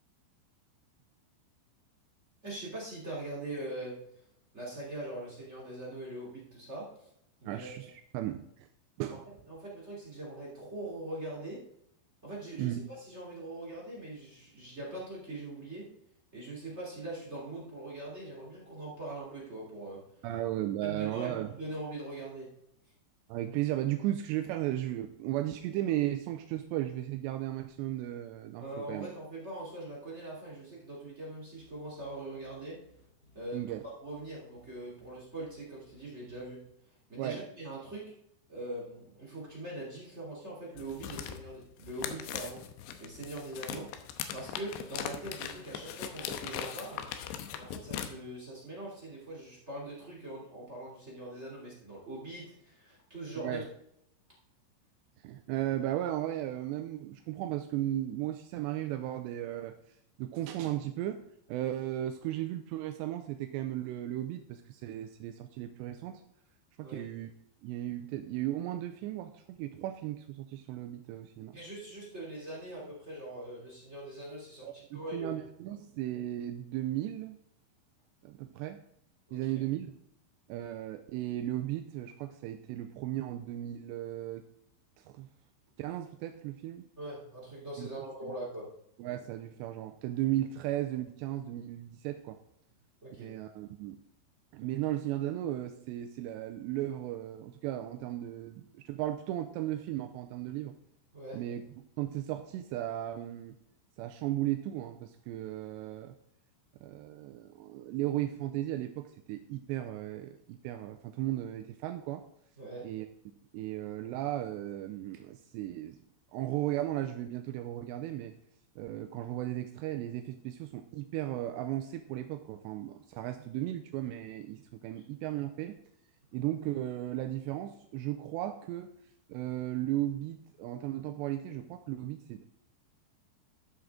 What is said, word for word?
Eh, je sais pas si t'as regardé euh, la saga, genre Le Seigneur des Anneaux et Le Hobbit, tout ça. Ah, je Mais suis fan. en fait, en fait, le truc, c'est que j'aimerais trop regarder. En fait, je, je sais pas Hmm. si j'ai envie de re-regarder, mais je- il y a plein de trucs que j'ai oubliés. Et je sais pas si là, je suis dans le mood pour le regarder. J'aimerais bien qu'on en parle un peu, tu vois, pour euh, Ah ouais, bah me alors donner, me là, donner envie de regarder. avec plaisir. Bah, du coup, ce que je vais faire, je- on va discuter, mais sans que je te spoil. Je vais essayer de garder un maximum de- d'infos Euh, quand en vrai, même. t'en fais pas, en soi, je la connais la fin. Et je sais que dans tous les cas, même si je commence à regarder, euh, tout va Ok. me revenir. Donc, euh, pour le spoil, tu sais, comme je t'ai dit, je l'ai déjà vu. Mais déjà, Ouais. il y a un truc, euh, il faut que tu m'aides à différencier en fait le Hobbit et le Seigneur des, le Hobbit, pardon, et le Seigneur des Anneaux. Parce que dans ma tête, je sais qu'à chaque fois qu'on en parle, en fait, ça se, ça se mélange. Tu sais, des fois, je, je parle de trucs en, en parlant du Seigneur des Anneaux, mais c'était dans le Hobbit, tout ce genre de trucs. Ouais. Euh, bah ouais, en vrai, euh, même, je comprends parce que moi aussi, ça m'arrive d'avoir des, euh, de confondre un petit peu. Euh, ce que j'ai vu le plus récemment, c'était quand même le, le Hobbit parce que c'est c'est les sorties les plus récentes. Je crois qu'il y a Ouais. eu, il y a eu peut-être, il y a eu au moins deux films, voire je crois qu'il y a eu trois films qui sont sortis sur le Hobbit euh, au cinéma. Et juste, juste les années à peu près, genre euh, Le Seigneur des Anneaux, c'est sorti Le quand et le Seigneur des Hobbit. Anneaux, c'est deux mille à peu près, les Ok. années deux mille. Euh, et le Hobbit, je crois que ça a été le premier en deux mille quinze peut-être, le film. Ouais, un truc dans ces alentours-là, quoi. Ouais, ça a dû faire genre peut-être deux mille treize, deux mille quinze, deux mille dix-sept, quoi. Mais, Ok. euh, mais non, Le Seigneur des Anneaux, euh, c'est c'est la- l'œuvre, euh, en tout cas en termes de. Je te parle plutôt en termes de film, hein, pas en termes de livre. Ouais. Mais quand c'est sorti, ça, euh, ça a chamboulé tout, hein, parce que euh, euh, l'Heroic Fantasy à l'époque, c'était hyper, euh, hyper. euh, Enfin, tout le monde euh, était fan, quoi. Ouais. Et, et euh, là, euh, c'est. En re-regardant, là, je vais bientôt les re-regarder, mais euh, quand je revois des extraits, les effets spéciaux sont hyper euh, avancés pour l'époque, quoi. Enfin, bon, ça reste deux mille, tu vois, mais ils sont quand même hyper bien faits. Et donc, euh, la différence, je crois que euh, le Hobbit, en termes de temporalité, je crois que le Hobbit, c'est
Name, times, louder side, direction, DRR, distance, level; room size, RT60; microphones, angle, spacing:
voice 1, 2.4-4.0 4.5-7.1 7.4-7.7 9.1-9.2 9.5-11.6 12.2-15.8 16.3-20.0 20.8-22.5 28.6-32.8 33.3-36.6 37.1-38.0 38.5-42.6 43.0-43.9 44.3-47.0 47.6-53.6 66.8-67.0 71.5-75.3 75.7-75.8 79.3-79.5 87.0-88.7 93.0-93.3 101.1-101.4 112.6-112.9 124.8-124.9, right 1 dB, 20° right, -4 dB, 2.1 m, -42 dB
voice 2, 7.5-8.7 9.0-9.2 12.6-12.8 20.2-21.5 23.3-29.1 33.5-33.8 37.2-37.4 53.4-53.6 55.2-66.2 66.8-67.3 67.6-71.6 74.6-77.4 78.2-78.8 79.3-80.0 80.5-84.4 85.0-85.3 85.8-86.9 87.8-87.9 88.2-88.4 89.0-92.4 93.2-94.0 94.5-100.7 101.3-103.6 104.0-106.2 106.8-112.2 112.8-113.1 113.5-116.0 116.3-118.4 118.8-125.8 126.3-128.9 129.3-132.5, right 13 dB, 85° right, 7 dB, 2.5 m, -35 dB
sound 1, 31.5-36.7, equal, 30° left, 2.4 m, -65 dB
sound 2, 40.8-48.1, left 9 dB, 80° left, 2.7 m, -40 dB
13.0 x 7.5 x 3.7 m, 0.74 s
omnidirectional pair, 5.5 m